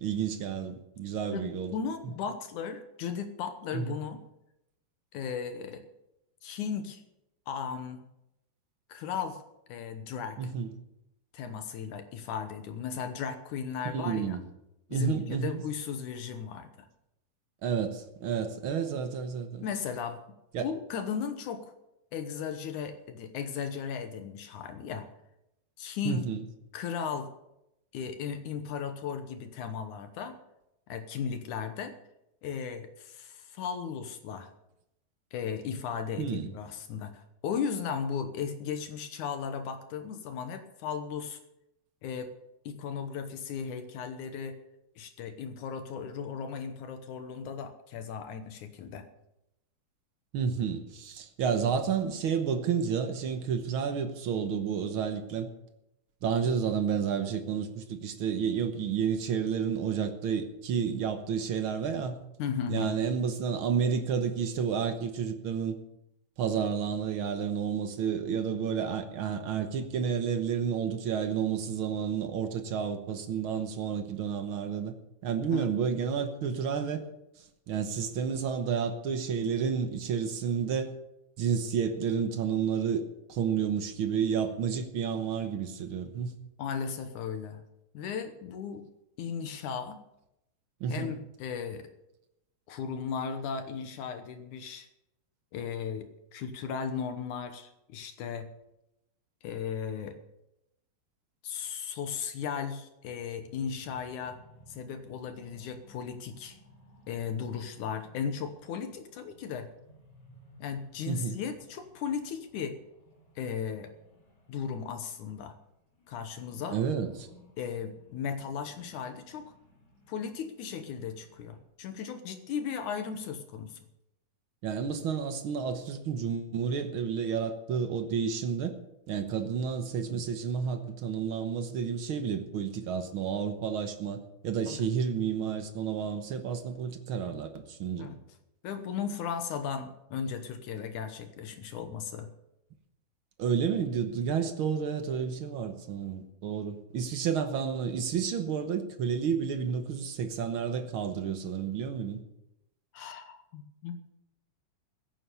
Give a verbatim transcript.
İlginç geldi. Güzel bir bilgi Ve oldu. bunu Butler, Judith Butler bunu e, King um, Kral e, Drag temasıyla ifade ediyor. Mesela drag queenler var ya, Hmm. bizim ülkede huysuz virjin vardı. Evet, evet, evet, evet, evet, evet. Evet. Mesela Ya, bu kadının çok egzajere, edi- egzajere edilmiş hali ya. King, kral, e, e, imparator gibi temalarda, e, kimliklerde e, fallusla e, ifade ediliyor aslında. O yüzden bu es- geçmiş çağlara baktığımız zaman hep fallus e, ikonografisi, heykelleri, işte imparator Roma İmparatorluğunda da keza aynı şekilde. Hı hı. Ya zaten şeye bakınca şeyin kültürel bir yapısı olduğu bu özellikle daha önce de zaten benzer bir şey konuşmuştuk işte ye- yok Yeniçerilerin Ocak'taki yaptığı şeyler veya Hı hı hı. yani en basitinden Amerika'daki işte bu erkek çocuklarının pazarlandığı yerlerin olması ya da böyle er- yani erkek genel evlerinin oldukça yaygın olması zamanının Orta Çağ Avrupa'sından sonraki dönemlerde de yani bilmiyorum Hı. böyle genel olarak kültürel ve yani sistemin sana dayattığı şeylerin içerisinde cinsiyetlerin tanımları konuluyormuş gibi yapmacık bir yan var gibi hissediyorum. Maalesef öyle. Ve bu inşa hem e, kurumlarda inşa edilmiş e, kültürel normlar, işte e, sosyal e, inşaya sebep olabilecek politik e, duruşlar, en çok politik tabii ki de. Yani cinsiyet çok politik bir e, durum aslında. Karşımıza Evet. e, metalaşmış halde çok politik bir şekilde çıkıyor. Çünkü çok ciddi bir ayrım söz konusu. Yani en basitinden aslında Atatürk'ün Cumhuriyet'le bile yarattığı o değişimde yani kadına seçme seçilme hakkı tanımlanması dediğim şey bile bir politik aslında o Avrupalaşma ya da Tabii. şehir mimarisinde ona bağımlısı hep aslında politik kararlar düşününce. Evet. Ve bunun Fransa'dan önce Türkiye'de gerçekleşmiş olması. Öyle mi diyordu? Gerçi doğru evet öyle bir şey vardı sanırım. Doğru. İsviçre'den falan oluyor. İsviçre bu arada köleliği bile bin dokuz yüz seksenlerde kaldırıyor sanırım biliyor muydun?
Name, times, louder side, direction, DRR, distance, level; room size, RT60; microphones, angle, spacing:
voice 1, 0.0-1.7 3.7-3.8 10.4-10.7 13.9-14.4 14.9-15.6 17.6-19.6 20.5-20.6 26.0-26.4 36.2-36.5 50.3-55.5 56.2-62.2 62.7-65.7 66.4-74.9 75.2-77.0 77.7-80.9 81.4-86.3 90.8-91.1 111.1-111.4 116.7-117.1 124.6-128.7 129.1-138.1 143.4-152.2, right 7 dB, 70° right, 8 dB, 1.2 m, -30 dB
voice 2, 1.3-4.2 5.1-5.8 6.4-7.0 7.5-8.0 8.9-9.4 9.7-10.5 11.3-14.4 14.9-16.9 19.6-20.2 20.6-21.7 22.1-25.1 25.8-26.2 26.7-27.3 27.9-30.4 30.9-32.0 32.4-34.5 35.3-41.4 42.0-42.3 42.7-44.6 45.0-49.1 62.4-63.0 75.5-75.7 86.6-87.6 87.9-88.8 89.2-90.0 90.9-91.9 92.7-94.9 95.5-96.1 96.3-98.5 99.4-100.2 101.4-104.4 104.7-106.6 107.1-109.7 110.6-112.8 113.4-113.9 114.5-115.6 116.1-116.8 117.6-119.5 120.1-123.8 134.7-134.9 138.0-138.2 138.6-142.3 152.9-154.1, left 7 dB, 70° left, 9 dB, 2.3 m, -36 dB
sound 1, 103.2-115.6 115.8-121.6, equal, 30° left, 3.8 m, -58 dB
15.5 x 9.4 x 6.9 m, 0.85 s
omnidirectional pair, 3.8 m